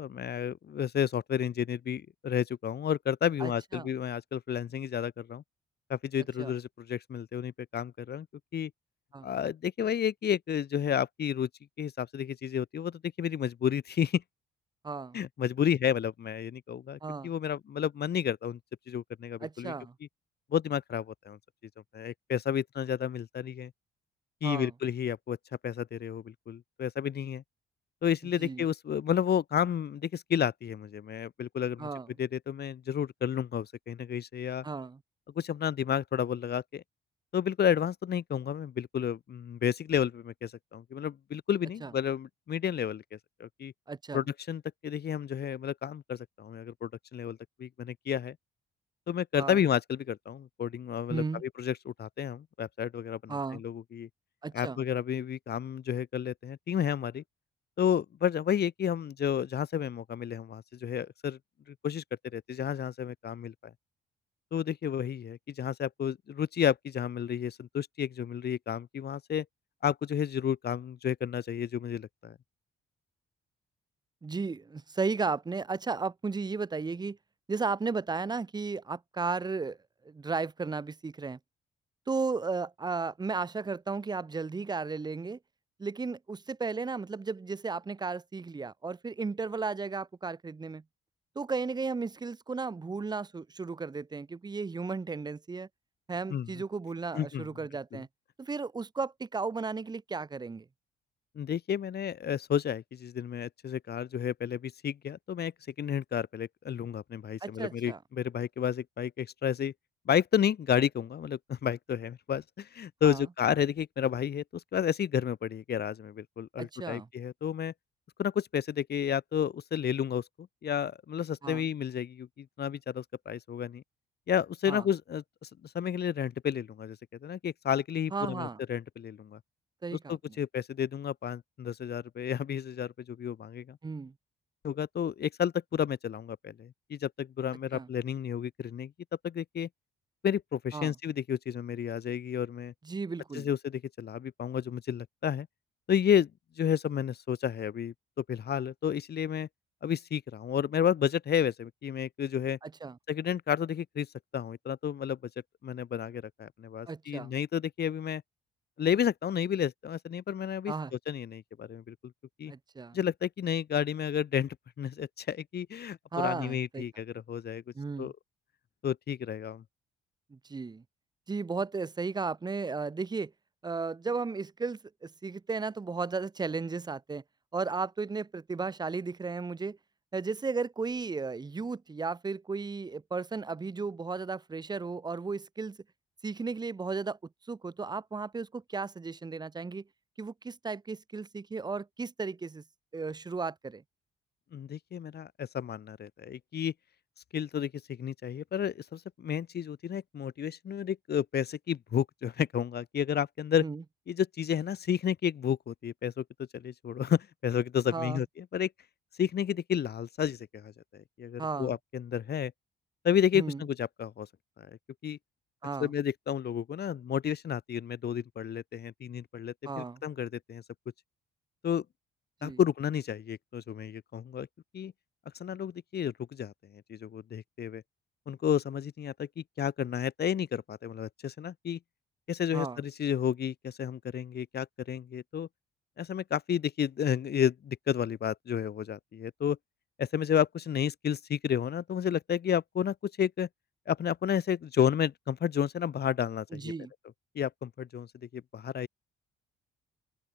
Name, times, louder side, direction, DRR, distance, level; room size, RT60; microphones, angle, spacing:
voice 1, 0.0-5.4 5.9-8.3 8.5-8.7 9.2-11.5 11.8-14.2 15.1-18.6 18.9-19.7 20.5-21.4 21.9-23.7 24.4-25.4 25.6-27.4 28.0-31.9 32.2-34.6 35.3-36.8 37.3-43.0 43.4-43.7 44.1-48.3 49.1-54.1 54.5-57.2 57.8-61.4 61.8-62.0 62.3-63.5 64.5-69.4 69.8-72.4 96.3-96.5 97.1-97.4 97.9-98.0 101.3-105.5 105.8-109.7 110.0-117.7 118.2-120.2 120.6-123.8 124.3-125.5 125.7-127.0 127.2-129.4 129.9-133.8 134.6-138.9 139.2-139.7 140.2-142.7 143.3-145.5 145.9-146.3 146.6-149.5 149.8-152.6 153.1-154.1 154.3-155.2 155.6-158.2 158.8-160.7 161.1-161.9 162.4-162.5 162.9-167.6 168.0-168.1 168.8-169.6 194.5-196.7 197.3-203.6 204.1-206.2 206.5-208.7 209.2-212.5 213.0-214.3 215.0-215.2 215.8-220.6 221.6-221.8 222.4-224.5 224.7-224.9 225.4-226.5 226.9-227.8 228.3-231.8 232.3-235.5 236.0-239.6 240.0-243.5 243.9-246.7 247.3-248.1 248.3-248.9, left 9 dB, 55° left, 1.6 m, -31 dB
voice 2, 3.4-3.9 6.4-6.5 9.1-9.3 14.8-15.2 17.0-17.3 19.4-19.9 24.4-24.7 28.4-28.7 31.8-32.1 34.6-35.0 41.8-41.9 43.9-44.2 49.4-49.6 51.1-51.4 53.3-53.6 54.4-54.8 74.2-77.2 77.5-79.8 80.0-81.4 82.1-85.4 85.8-90.8 91.4-95.7 96.1-98.1 98.4-100.6 107.4-108.0 113.0-113.2 116.6-117.1 121.4-121.7 124.7-124.8 128.1-128.6 129.8-130.2 133.8-134.1 137.7-137.9 140.7-140.9 142.8-143.5 152.6-153.0 156.9-157.3 160.7-160.9 162.5-163.0 166.1-166.8 167.7-168.1 170.3-170.8 171.3-173.3 173.6-177.2 177.5-179.8 180.1-185.8 186.2-187.2 187.5-189.8 190.2-192.6 192.9-193.8 203.6-203.8 207.9-208.2 211.4-211.8 213.3-213.6 215.6-215.9 219.7-220.0 222.4-222.6 232.5-232.8 246.5-246.9, right 4 dB, 20° right, 0.7 m, -34 dB
open air
cardioid pair, 90°, 20 cm